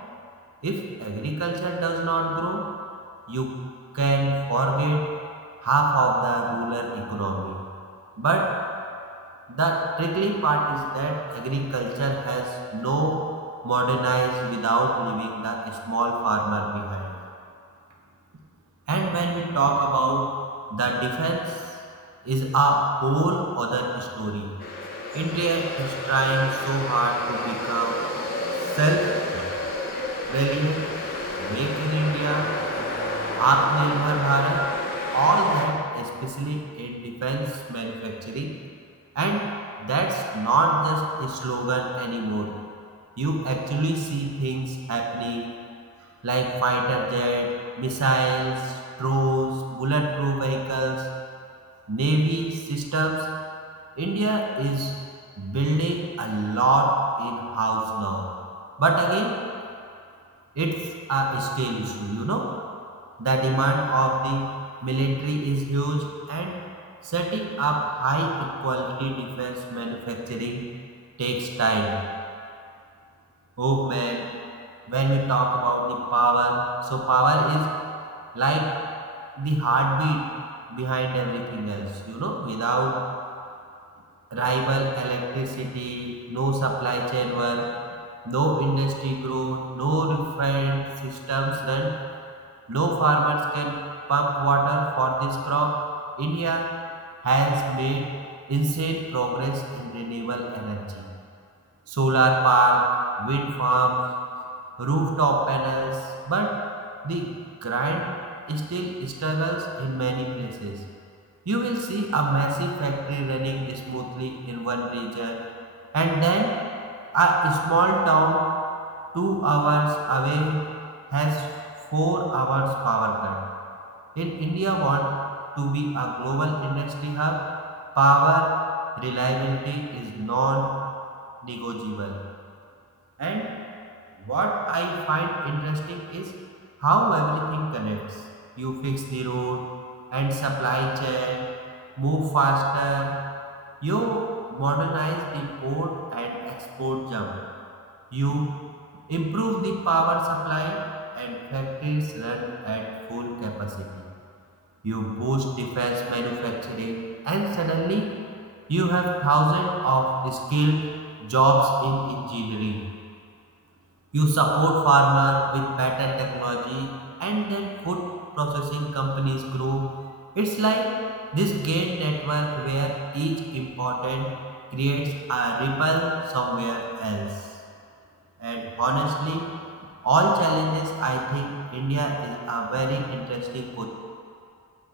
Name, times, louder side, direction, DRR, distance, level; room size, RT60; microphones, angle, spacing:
voice 1, 0.6-2.7 3.3-3.5 3.9-5.1 5.6-7.6 8.2-8.6 9.5-13.2 13.6-17.1 18.9-20.3 20.7-21.6 22.2-24.5 25.1-28.0 28.6-29.5 30.3-30.9 31.4-32.5 33.4-34.7 35.1-38.5 39.1-39.5 39.8-42.5 43.2-45.5 46.2-51.1 51.9-53.3 54.0-55.0 55.4-58.3 58.8-59.4 60.6-60.8 61.1-62.5 63.2-64.5 64.8-66.6 67.0-70.7 71.2-72.0 73.6-74.3 74.9-77.8 78.3-78.8 79.4-80.3 80.7-83.0 84.3-87.7 88.2-91.9 92.7-93.8 94.1-95.9 96.2-96.7 97.2-98.1 98.5-101.0 101.9-104.1 104.8-106.6 107.0-107.3 107.6-108.2 108.5-110.8 111.5-115.4 115.9-116.6 117.1-118.5 119.1-120.7 121.1-121.5 121.9-123.4 124.2-125.2 125.6-127.5 128.0-128.6 129.0-130.8 131.4-132.2 133.2-133.5 134.2-136.3 136.8-138.0 138.6-139.6 140.1-141.5 142.0-143.2 143.8-147.3 148.1-148.5 149.1-150.8 151.1-154.0 154.8-158.1 158.7-160.9 161.2-162.8 164.1-166.9 167.2-168.1 168.3-169.9 170.4-171.0 171.3-174.3 174.7-177.5 178.4-179.5 180.0-183.9, right 2 dB, 85° right, 2 dB, 0.7 m, -24 dB
sound 1, 24.6-35.7, left 1 dB, 40° left, 0.6 m, -30 dB
6.9 x 4.3 x 4.6 m, 2.4 s
head